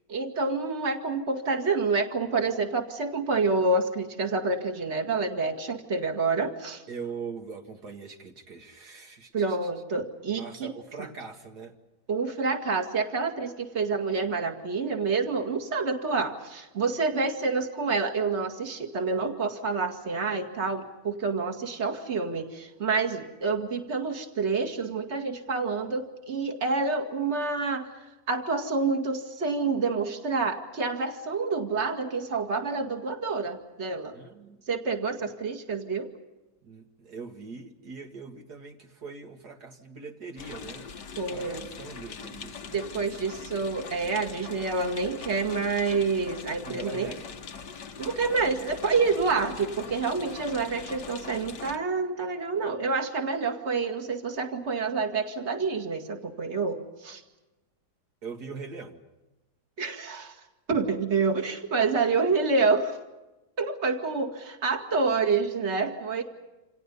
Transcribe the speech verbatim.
Então, não é como o povo está dizendo, não é como, por exemplo, você acompanhou as críticas da Branca de Neve, a live action que teve agora? Eu acompanhei as críticas. Pronto. E Nossa, o que fracasso, né? um fracasso. E aquela atriz que fez a Mulher Maravilha mesmo, não sabe atuar. Você vê as cenas com ela, eu não assisti. Também não posso falar assim, ah, e tal, porque eu não assisti ao filme. Mas eu vi pelos trechos muita gente falando e era uma atuação muito sem demonstrar que a versão dublada, quem salvava era a dubladora dela. Hum, Você pegou essas críticas, viu? Eu vi e eu vi também que foi um fracasso de bilheteria, né? A Foi. versão do, Depois disso, é, a Disney ela nem quer mais. A do empresa live nem action. não quer mais. Depois largue, porque realmente as live action que estão saindo não tá, não tá legal, não. Eu acho que a melhor foi. Não sei se você acompanhou as live action da Disney. Você acompanhou? Eu vi o Rei Leão. Eu, mas ali o Rei Leão não foi com atores, né? Foi.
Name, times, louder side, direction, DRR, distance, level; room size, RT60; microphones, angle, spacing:
voice 1, 0.1-6.8 9.3-10.7 11.0-11.1 12.1-27.9 28.3-34.1 34.7-36.1 41.2-41.7 42.7-47.1 48.0-57.2 59.8-60.4 60.7-63.0 63.6-66.2, right 4 dB, 40° right, 4 dB, 2.4 m, -28 dB
voice 2, 6.9-9.6 10.3-11.7 34.1-34.6 36.6-43.1 46.6-47.3 58.2-59.0, right 4 dB, 75° right, 2 dB, 2.5 m, -42 dB
sound 1, 40.4-51.8, left 6 dB, 90° left, 1.9 m, -42 dB
28.5 x 27.0 x 5.5 m, 1.1 s
omnidirectional pair, 1.8 m